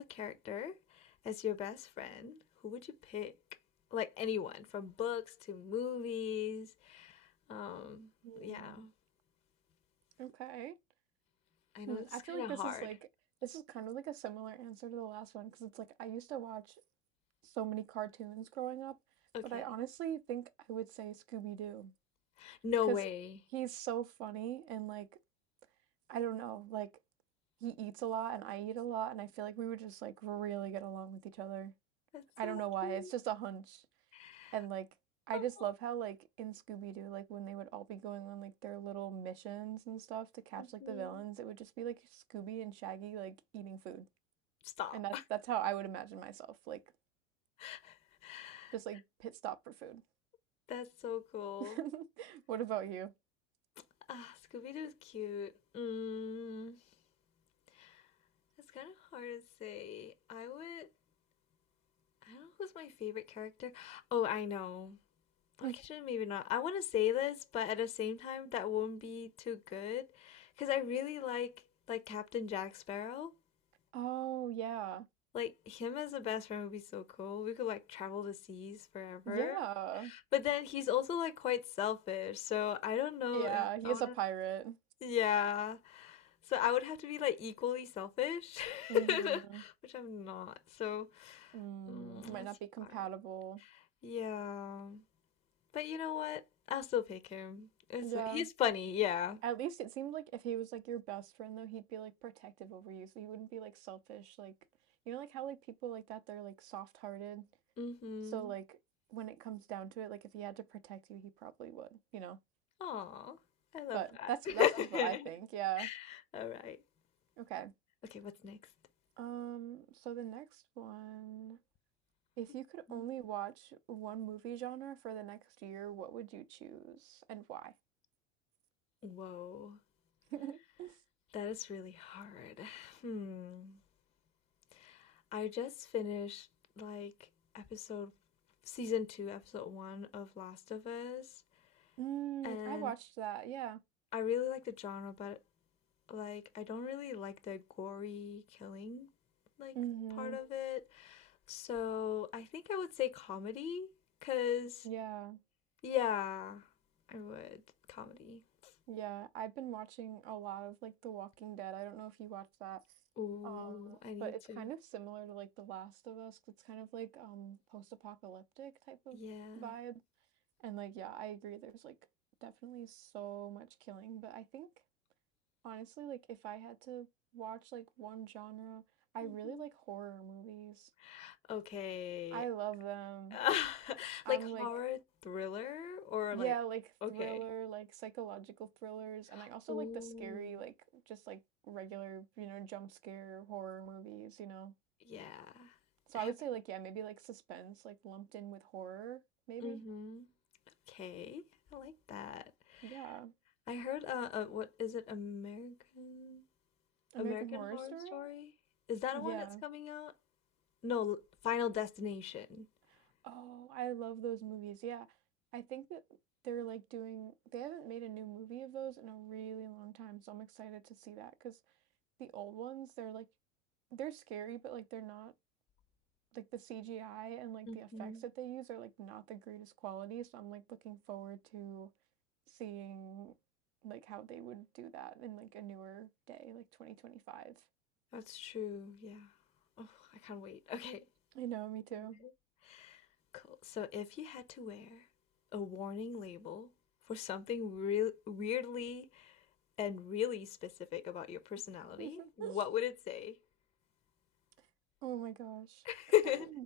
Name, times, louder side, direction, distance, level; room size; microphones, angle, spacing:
voice 1, 0.0-3.3 3.9-8.1 8.4-8.9 11.7-12.9 19.3-19.6 22.4-23.4 32.1-33.1 34.1-34.5 35.3-35.7 40.6-41.2 44.6-45.2 47.6-48.7 50.7-51.8 54.1-56.8 57.7-58.0 58.7-60.9 62.2-65.0 65.6-71.6 71.9-73.3 75.3-79.6 80.0-84.1 85.0-91.6 91.9-92.5 93.6-95.0 95.7-96.4 96.7-99.4 107.8-108.5 112.8-113.4 113.7-114.3 114.6-115.3 115.8-116.8 118.1-118.6 122.9-123.0 129.0-129.8 131.3-133.8 134.7-136.5 136.8-137.1 137.5-138.1 138.7-141.4 142.4-142.9 144.1-145.4 146.1-149.1 149.6-149.8 150.2-153.9 154.2-154.9 155.8-156.7 157.1-157.6 157.9-158.7 163.2-164.7 169.1-169.7 179.2-179.6 181.0-182.4 183.3-186.5 187.0-187.4 189.3-190.6 195.0-195.8 196.1-196.3 199.6-200.3 200.9-201.4 201.7-202.4 202.7-203.1 203.7-206.4 207.2-208.5 208.9-210.1 210.8-212.7 227.7-228.2 238.1-239.3 239.8-241.0 242.0-242.3 242.6-243.0 243.3-245.1 245.5-246.7 247.1-249.4 249.8-253.4 255.8-256.5, left 9 dB, 20° left, 0.4 m, -39 dB
voice 2, 8.2-8.8 10.2-10.8 11.9-13.0 13.4-16.8 17.4-19.0 19.4-21.9 22.9-23.0 23.5-25.1 26.1-26.9 27.6-31.7 32.4-33.8 34.5-34.9 35.3-44.0 44.9-46.8 48.7-50.0 51.6-53.1 65.6-65.8 73.9-75.1 79.3-80.1 83.3-84.8 88.9-89.6 91.5-93.6 98.0-98.5 99.4-104.5 105.1-107.5 108.3-108.8 109.1-112.4 113.9-114.7 114.9-115.9 117.4-117.7 119.2-121.6 122.4-127.7 130.3-131.0 142.0-143.8 149.7-150.4 154.8-155.4 158.9-162.8 163.4-166.4 166.6-169.2 169.6-170.0 170.6-171.9 172.4-174.7 175.6-177.1 177.3-178.8 179.1-180.9 182.3-183.4 184.3-184.7 186.3-191.4 191.7-194.7 196.1-199.2 199.5-199.8 202.8-203.3 207.1-208.3 209.1-209.6 213.2-215.1 215.5-216.0 216.4-221.6 222.2-223.3 223.9-225.3 226.3-231.9 232.5-233.3 233.8-237.5 241.3-242.1 252.0-252.6 255.0-255.8, right 11 dB, 60° right, 0.6 m, -42 dB
3.6 x 2.3 x 4.3 m
hypercardioid pair, 85°, 38 cm